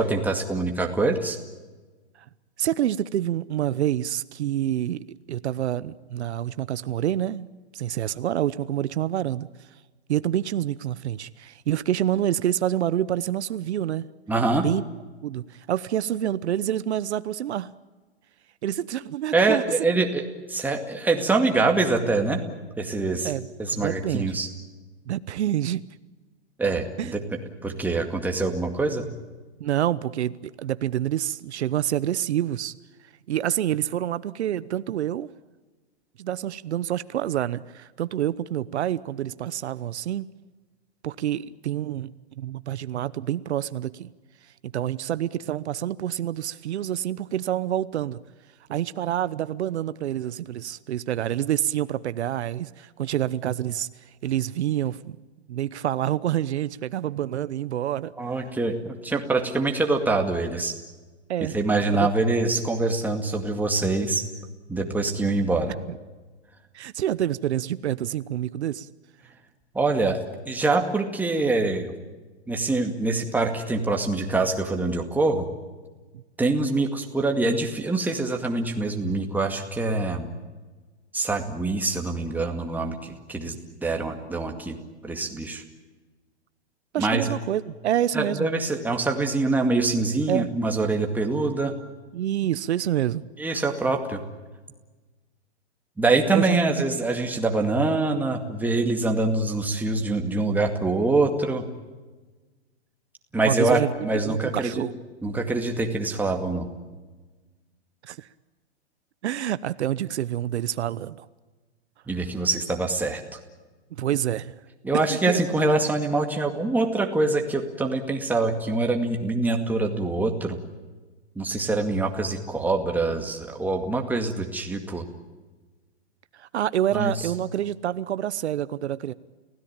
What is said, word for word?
tentar se comunicar com eles? Você acredita que teve uma vez que eu tava na última casa que eu morei, né? Sem ser essa agora, a última que eu morei tinha uma varanda. E eu também tinha uns micos na frente. E eu fiquei chamando eles, que eles fazem um barulho parecendo um assovio, né? Aham. Bem agudo. Aí eu fiquei assoviando pra eles e eles começam a se aproximar. Eles entraram na minha É, casa. ele, cé- eles são amigáveis até, né? Esses, É, esses depende. macaquinhos. Depende. É, dep- porque aconteceu alguma coisa? Não, porque dependendo, eles chegam a ser agressivos. E assim, eles foram lá porque tanto eu, de dar sorte- dando sorte pro azar, né? Tanto eu quanto meu pai, quando eles passavam assim, porque tem um- uma parte de mato bem próxima daqui. Então a gente sabia que eles estavam passando por cima dos fios assim porque eles estavam voltando. A gente parava e dava banana pra eles assim, pra eles, pra eles pegarem. Eles desciam pra pegar, eles- quando chegava em casa eles, eles vinham, meio que falavam com a gente, pegava banana e ia embora. Ok, eu tinha praticamente adotado eles. E você É, imaginava adot- eles conversando sobre vocês depois que iam embora. você já teve experiência de perto assim com um mico desse? Olha, já porque nesse, nesse parque que tem próximo de casa, que eu falei onde eu corro, tem uns micos por ali. É difícil, eu não sei se é exatamente o mesmo mico, eu acho que é sagui, se eu não me engano, o nome que, que eles deram, dão aqui para esse bicho. Acho que é a Mas mesma coisa. É esse é, mesmo. deve ser, é um saguizinho, né? Meio cinzinha, com É. umas orelhas peludas. Isso, isso mesmo. Isso é o próprio. Daí Eu já. também, às vezes, a gente dá banana, vê eles andando nos fios de um, de um lugar para o outro. Uma Mas eu vez eu já a- vi mas nunca um cachorro. acreditei, nunca acreditei que eles falavam não. Até um dia que você vê um deles falando. E ver que você estava certo. Pois é. Eu acho que assim, com relação ao animal, tinha alguma outra coisa que eu também pensava que um era mi- miniatura do outro. Não sei se era minhocas e cobras ou alguma coisa do tipo. Ah, eu era. Eu não Mas acreditava em cobra cega quando eu era criança.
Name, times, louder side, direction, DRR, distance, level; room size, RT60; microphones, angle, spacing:
voice 1, 0.0-1.4 14.3-14.7 19.3-22.4 22.8-23.3 23.6-24.5 26.6-27.2 27.6-29.1 58.2-60.7 61.5-64.3 64.7-65.7 69.7-71.9 72.5-75.5 76.4-80.3 81.1-84.8 85.0-85.6 87.0-87.3 88.1-91.7 93.4-94.2 96.0-101.7 103.3-104.8 105.2-106.7 112.1-113.4 114.8-120.6 121.4-125.0 126.9-127.1, right 3 dB, 5° right, 3 dB, 2.1 m, -24 dB
voice 2, 2.6-9.5 10.1-14.1 14.6-14.8 15.2-17.7 18.6-19.6 23.2-24.4 25.1-25.8 27.0-27.1 29.6-32.7 33.3-35.3 36.2-40.3 41.0-42.1 42.4-44.1 44.6-48.2 48.7-53.9 54.2-55.2 55.5-58.1 61.3-61.5 61.9-62.1 66.7-68.9 76.1-76.2 86.9-88.5 90.3-90.5 92.1-93.2 96.3-96.6 103.4-104.9 108.0-108.3 109.2-111.3 113.9-114.5 114.9-115.4 126.3-129.1, right 11 dB, 75° right, 16 dB, 1.0 m, -27 dB
30.0 x 17.0 x 8.8 m, 1.3 s
hypercardioid pair, 150°, 33 cm